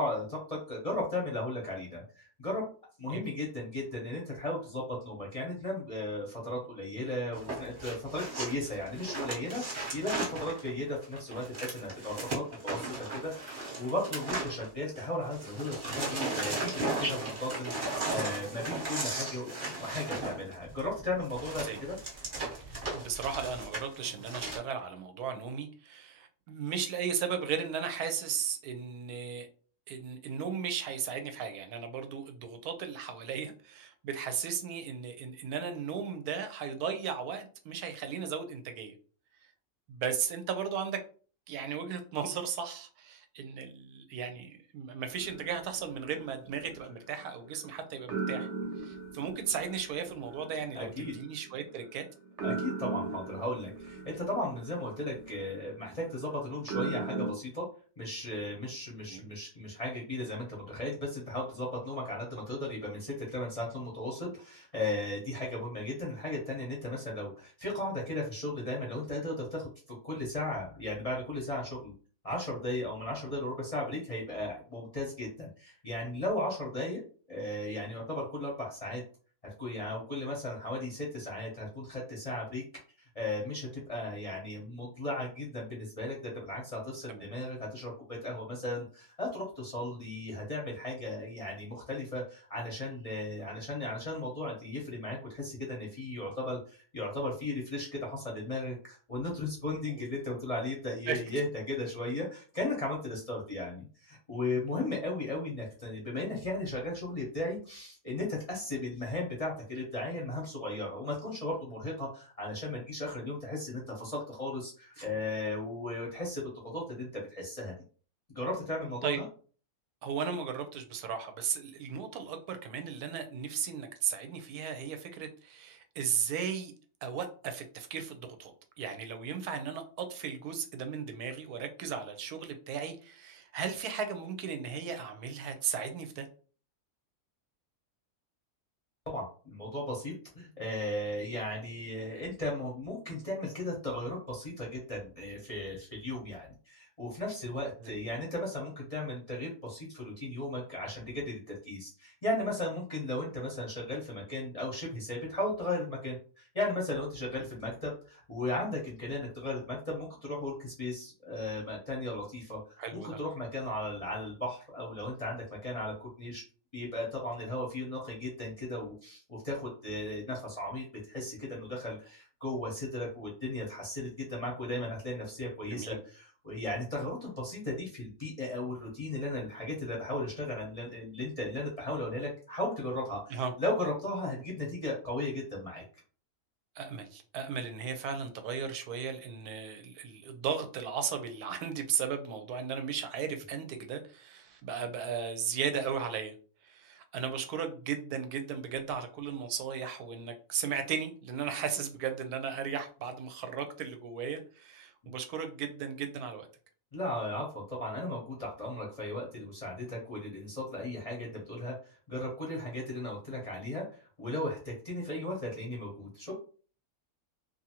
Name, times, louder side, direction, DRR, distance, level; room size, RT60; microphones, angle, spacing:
voice 1, 0.0-2.6 3.0-22.0 50.7-51.1 52.4-57.7 58.0-69.7 70.0-71.9 72.2-77.0 77.3-79.0 79.4-82.6 83.1-116.4 116.7-117.7 118.3-119.2 139.1-162.6 162.9-166.4 166.7-185.8 206.9-213.8 214.2-216.3, left 2 dB, 35° left, -3 dB, 0.6 m, -36 dB
sound 1, 7.3-15.1 15.3-24.6, right 2 dB, 40° right, 1.0 m, -36 dB
voice 2, 22.7-29.5 29.9-38.9 39.9-41.0 41.5-48.5 48.8-52.0 59.1-59.3 87.1-87.3 93.4-93.6 101.1-101.2 104.6-104.8 119.0-119.2 120.0-126.7 127.0-128.5 128.8-136.3 147.8-148.0 162.8-163.2 175.6-176.0 183.3-183.5 186.8-196.3 196.6-206.5, right 7 dB, 90° right, 7 dB, 1.1 m, -36 dB
sound 2, 45.1-47.7 48.1-57.3, right 4 dB, 60° right, 0.9 m, -39 dB
2.6 x 2.5 x 2.8 m, 0.40 s
omnidirectional pair, 1.6 m